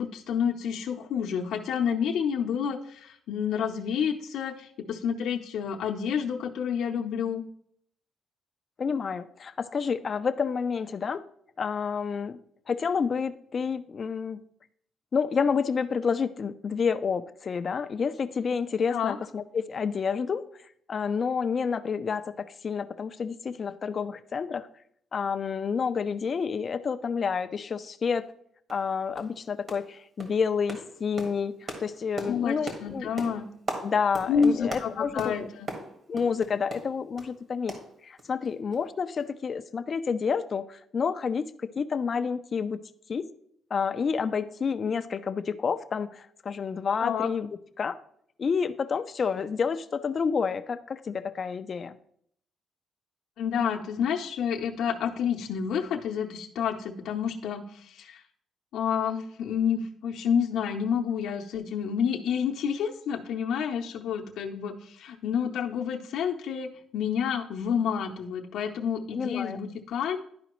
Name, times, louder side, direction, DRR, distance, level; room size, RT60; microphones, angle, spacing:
voice 1, 0.0-7.4 18.9-19.2 32.3-33.5 34.3-35.7 47.0-47.3 53.4-58.2 58.7-70.2, left 7 dB, 75° left, 2 dB, 0.7 m, -29 dB
voice 2, 8.8-11.2 11.6-12.4 12.7-14.4 15.1-24.7 25.1-28.3 28.7-33.1 33.8-35.5 36.1-42.8 43.1-43.3 43.7-47.5 47.8-48.0 48.4-52.0 69.1-69.6, left 6 dB, 40° left, 12 dB, 0.4 m, -29 dB
sound 1, 28.2-28.3 28.7-28.9 29.1-29.4 29.7-29.9 30.2-37.3 37.7-38.5 38.7-38.8 39.2-39.3, right 2 dB, 35° right, 1.6 m, -40 dB
11.0 x 4.9 x 3.0 m, 0.67 s
cardioid pair, 120°, 0 cm